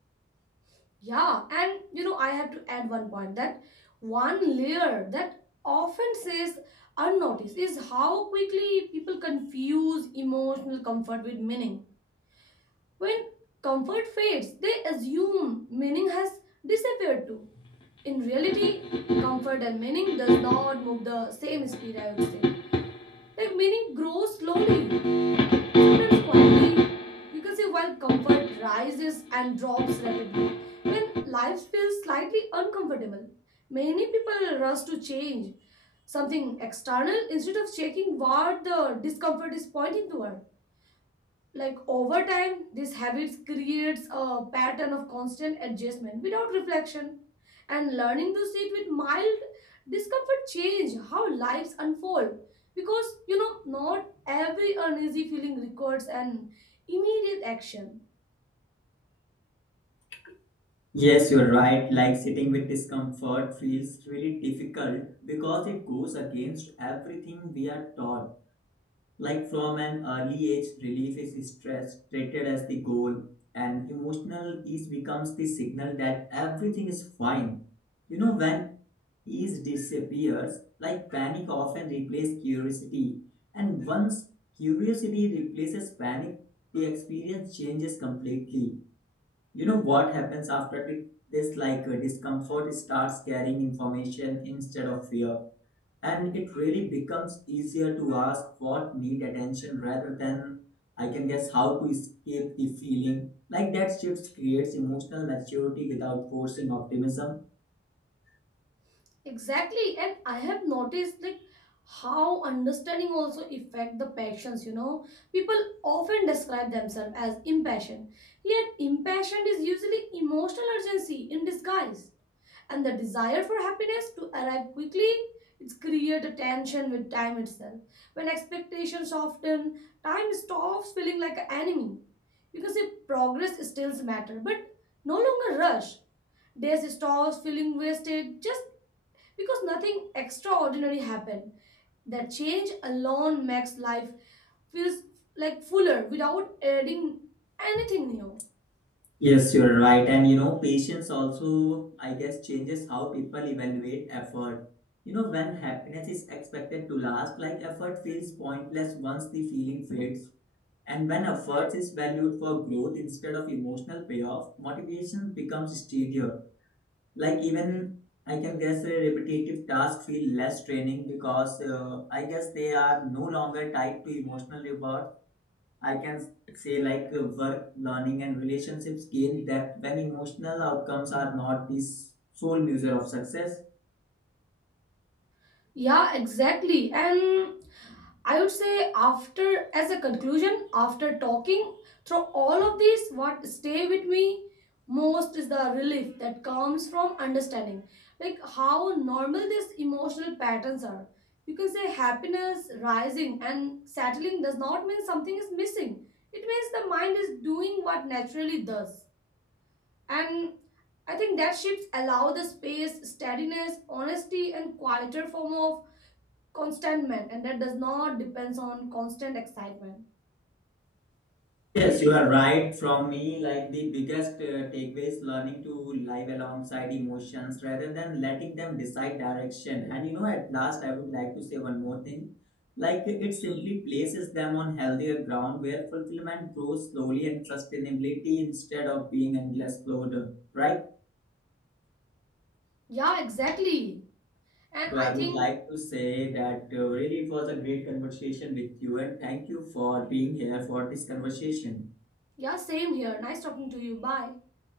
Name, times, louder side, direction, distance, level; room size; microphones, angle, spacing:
voice 1, 1.0-3.5 4.0-5.3 5.6-6.5 7.0-11.8 13.0-13.2 13.6-16.3 16.6-17.4 18.0-18.8 19.2-22.5 23.4-25.0 25.8-26.8 27.3-30.5 30.9-33.3 33.7-35.5 36.1-40.4 41.5-47.1 47.7-49.4 49.9-52.3 52.8-56.4 56.9-58.0 109.2-111.3 111.9-122.0 122.5-125.2 125.6-127.8 128.2-129.7 130.0-132.0 132.5-134.6 135.0-135.9 136.6-138.6 139.4-141.5 142.1-144.1 144.7-145.0 145.4-147.1 147.6-148.4 185.8-194.4 194.9-197.8 198.2-201.0 201.6-205.9 206.3-208.9 210.1-210.5 211.1-215.7 216.5-220.0 242.9-244.0 244.7-245.4 252.4-254.3, equal, 20° right, 0.8 m, -28 dB
sound 1, 18.4-19.5 20.1-20.7 21.7-23.0 24.6-27.3 28.1-28.7 29.8-31.2, equal, 30° left, 0.3 m, -22 dB
voice 2, 60.9-68.3 69.2-73.3 73.5-77.6 78.1-78.7 79.3-83.2 83.5-84.2 84.6-86.4 86.7-88.8 89.5-91.0 91.3-95.4 96.0-100.6 101.0-107.4 149.2-154.6 155.1-160.2 160.9-166.4 167.2-167.9 168.3-175.1 175.8-176.3 176.6-182.0 182.4-183.6 221.7-232.3 232.8-240.3 240.5-240.8 244.9-251.8, left 1 dB, 75° left, 0.9 m, -29 dB
3.5 x 2.4 x 2.8 m
head